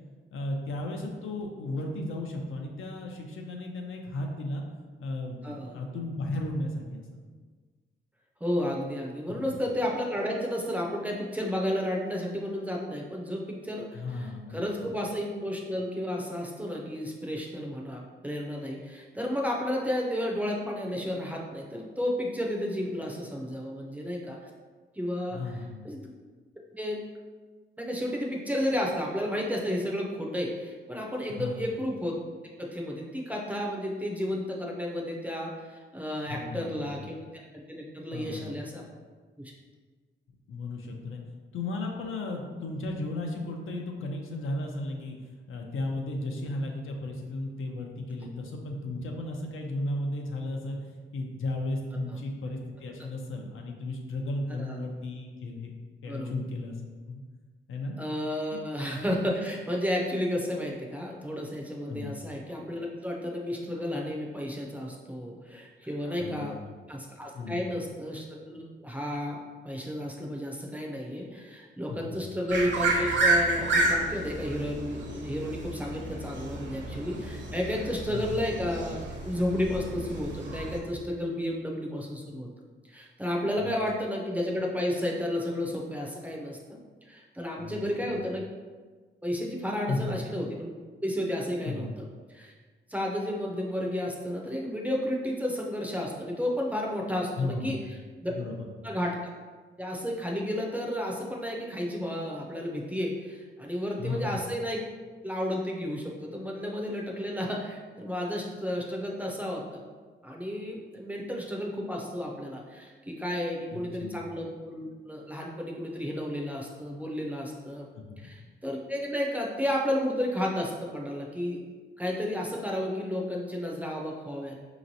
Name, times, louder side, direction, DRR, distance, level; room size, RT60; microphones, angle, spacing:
voice 1, 0.3-4.6 5.0-7.2 9.3-9.6 13.9-14.8 25.3-25.9 31.4-31.6 36.3-37.0 38.1-38.7 40.5-41.2 41.5-45.2 45.5-50.8 51.1-55.7 56.0-56.8 57.1-57.2 57.7-58.0 61.9-62.1 66.0-66.7 67.3-67.6 71.9-72.2 78.1-78.3 87.6-88.2 89.9-90.1 91.7-92.0 97.4-97.8 98.3-99.0 104.0-104.4 113.7-114.2 117.9-118.3, left 2 dB, 90° left, 1 dB, 0.6 m, -35 dB
voice 2, 8.4-24.4 24.9-25.4 25.8-26.0 26.8-27.0 27.8-32.2 32.6-37.2 37.5-38.8 39.4-39.5 52.1-52.2 54.6-54.8 56.1-56.3 58.0-66.6 66.9-69.4 69.6-79.0 79.2-82.5 82.9-86.8 87.1-88.4 89.2-90.7 91.0-92.0 92.3-92.5 92.9-97.8 98.2-98.3 98.8-99.2 99.8-104.8 105.2-109.8 110.2-117.9 118.2-121.6 122.0-124.6, left 1 dB, 5° right, -2 dB, 0.4 m, -32 dB
sound 1, 72.5-80.8, right 2 dB, 65° right, 0.7 m, -30 dB
5.1 x 3.0 x 2.6 m, 1.4 s
wide cardioid pair, 175°, 20 cm